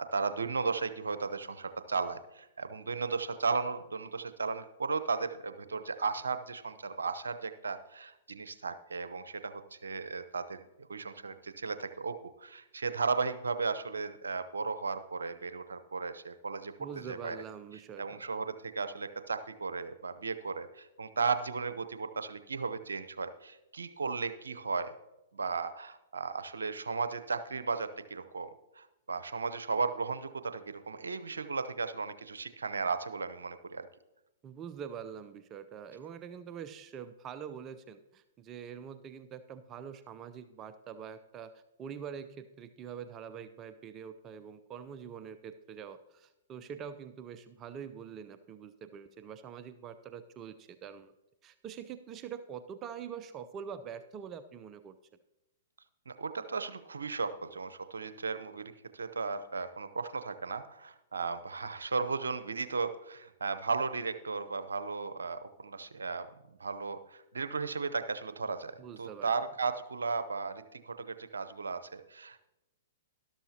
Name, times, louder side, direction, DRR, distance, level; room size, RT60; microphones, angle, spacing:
voice 1, 0.0-10.6 10.9-17.4 18.0-24.9 25.3-28.5 28.8-33.9 56.1-66.3 66.6-72.4, right 4 dB, 80° right, 12 dB, 0.7 m, -35 dB
voice 2, 16.8-18.2 34.4-41.5 41.8-51.1 51.4-55.0 68.8-69.3, right 7 dB, 25° right, 12 dB, 0.5 m, -44 dB
13.0 x 12.0 x 2.8 m, 0.96 s
hypercardioid pair, 115°, 0 cm